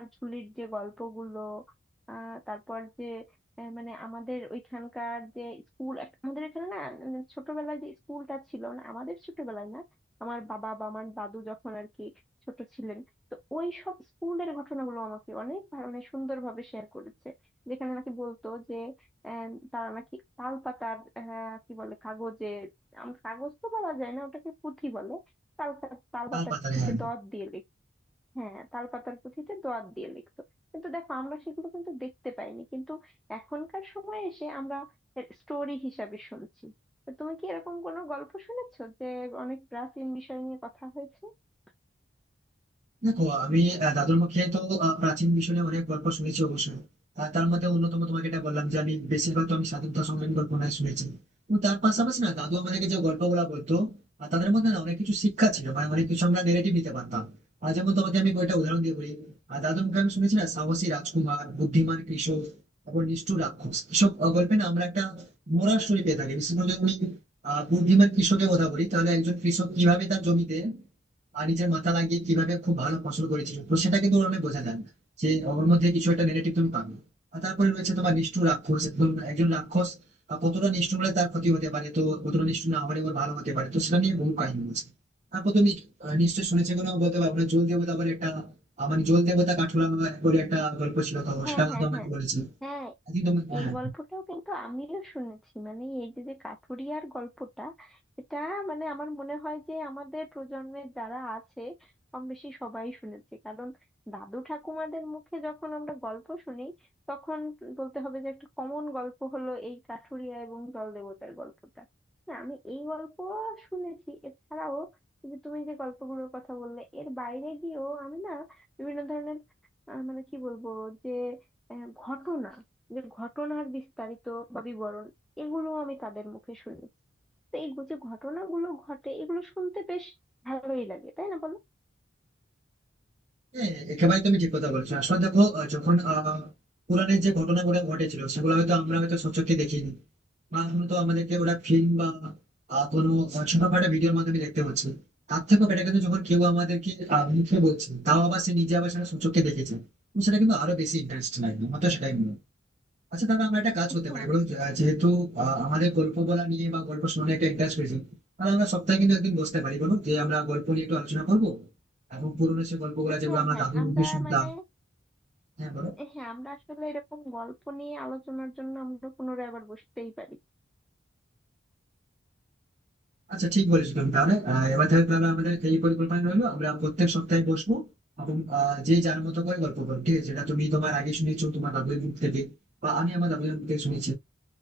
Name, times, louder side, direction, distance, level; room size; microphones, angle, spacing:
voice 1, 0.0-1.6 2.1-3.3 3.6-9.8 10.2-12.1 12.5-13.0 13.3-17.3 17.7-25.2 25.6-26.6 26.9-27.6 28.3-30.2 30.7-36.7 37.1-41.3 91.4-92.1 92.6-92.9 93.5-98.0 98.3-103.8 104.1-111.9 112.3-114.9 115.2-119.4 119.9-121.4 121.7-122.6 122.9-126.9 127.5-130.2 130.4-131.6 154.1-154.3 163.1-164.6 166.0-170.4, equal, ahead, 0.3 m, -37 dB
voice 2, 26.3-27.1 43.0-46.8 47.2-51.2 51.5-53.9 54.2-57.3 57.6-62.5 62.9-67.2 67.4-70.8 71.3-74.9 75.2-77.0 77.3-80.0 80.3-84.8 85.3-92.5 93.1-93.8 133.5-136.5 136.9-140.0 140.5-142.4 142.7-145.0 145.3-149.8 150.1-152.4 153.1-158.1 158.4-161.7 162.1-164.5 165.6-166.0 173.3-177.9 178.2-182.5 182.8-184.1, right 1 dB, 35° right, 0.9 m, -25 dB
3.8 x 2.4 x 2.9 m
head